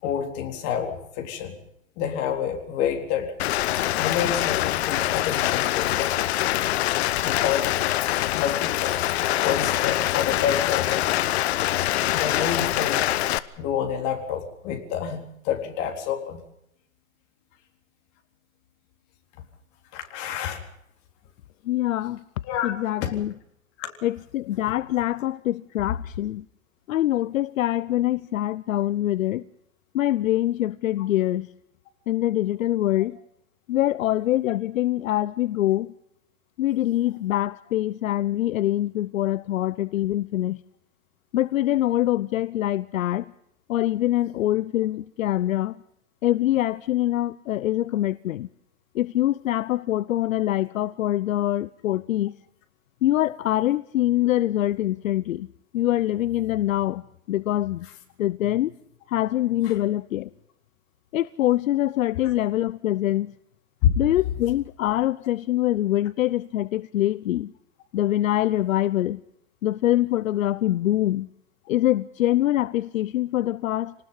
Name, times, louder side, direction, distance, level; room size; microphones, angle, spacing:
voice 1, 0.0-1.6 2.0-3.3 3.9-6.2 7.2-7.8 8.3-9.1 9.4-11.1 12.1-13.1 13.6-16.4 19.9-20.6 22.4-22.7 23.0-23.1 23.8-23.9 59.6-59.7 63.8-63.9, left 8 dB, 35° left, 4.0 m, -28 dB
Rain, 3.4-13.4, left 14 dB, 50° left, 1.0 m, -24 dB
voice 2, 21.6-22.2 22.6-23.3 24.0-26.4 26.9-29.5 29.9-31.5 32.1-33.2 33.7-35.9 36.6-40.6 41.3-43.3 43.7-45.8 46.2-48.5 48.9-52.3 53.0-55.5 55.7-57.9 58.2-58.7 59.1-60.3 61.1-63.3 64.0-67.5 67.9-69.2 69.6-71.3 71.7-73.9, left 14 dB, 70° left, 0.7 m, -24 dB
27.5 x 19.5 x 5.6 m
hypercardioid pair, 150°, 42 cm